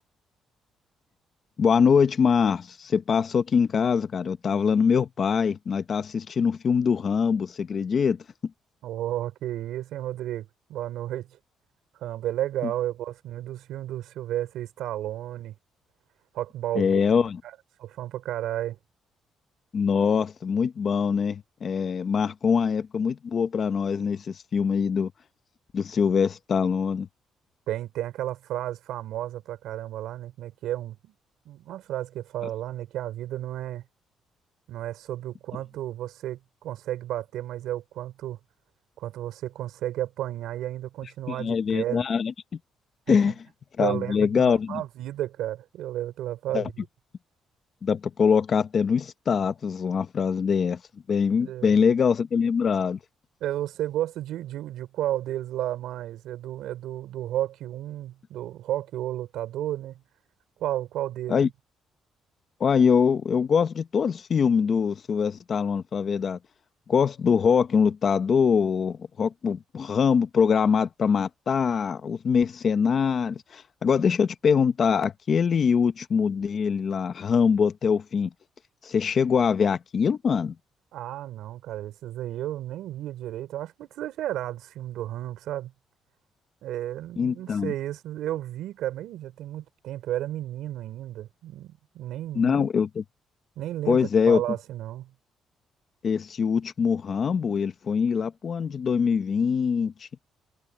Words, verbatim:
Boa noite, Márcio. Você passou aqui em casa, cara. Eu tava lá no meu pai. Nós tá assistindo o filme do Rambo, você acredita? Oh, que isso, hein, Rodrigo? Boa noite. Rambo é legal, eu gosto muito dos filmes do Sylvester Stallone, Rock É, Balboa, ó, cara, sou fã pra caralho. nossa, muito bom, né? É, marcou uma época muito boa pra nós nesses filmes aí do, do Sylvester Stallone. Tem, tem aquela frase famosa pra caramba lá, né? Como é que é? Um, uma frase que fala lá, né? Que a vida não é, não é sobre o quanto você consegue bater, mas é o quanto, quanto você consegue apanhar e ainda continuar de É pé, né? verdade. Eu Tá lembro aquilo legal, né? pra vida, cara. Eu lembro aquilo lá pra Dá, vida. dá pra colocar até no status uma frase dessa. Bem, bem É. legal você ter lembrado. É, você gosta de, de, de qual deles lá mais? É do, é do, do Rock um, do Rock o Lutador, né? Qual, qual deles? Aí, Uai, eu, eu gosto de todos os filmes do Sylvester Stallone, pra falar a verdade. Gosto do Rock, um lutador, Rock, o Rambo programado para matar, os mercenários. Agora, deixa eu te perguntar, aquele último dele lá, Rambo até o fim, você chegou a ver aquilo, mano? Ah, não, cara, esses aí eu nem via direito. Eu acho muito exagerado os filmes do Rambo, sabe? É, não Então, sei, esses eu vi, cara, mas já tem muito tempo. Eu era menino ainda. Nem, nem, não, eu tô, nem lembro pois de é, eu falar tô, assim, não. esse último Rambo, ele foi lá pro ano de dois mil e vinte.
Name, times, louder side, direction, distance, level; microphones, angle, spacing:
voice 1, 1.6-8.2 12.6-12.7 16.7-17.4 19.7-25.1 25.7-27.1 41.3-42.3 43.1-43.3 43.8-44.8 46.5-46.7 47.8-50.8 51.1-53.0 61.3-61.5 62.6-66.4 66.9-78.3 78.8-80.5 87.2-87.7 92.3-93.0 93.9-94.4 96.0-100.1, left 6 dB, 35° left, 1.0 m, -23 dB
voice 2, 8.8-11.3 12.0-15.5 16.3-17.0 17.8-18.8 27.7-31.1 31.4-33.8 34.7-38.4 39.0-42.0 43.1-43.3 43.8-46.7 51.4-51.8 53.4-60.0 60.6-61.4 80.9-85.7 86.6-92.7 93.6-95.1, right 13 dB, 85° right, 5.0 m, -32 dB
cardioid pair, 175°, 0 cm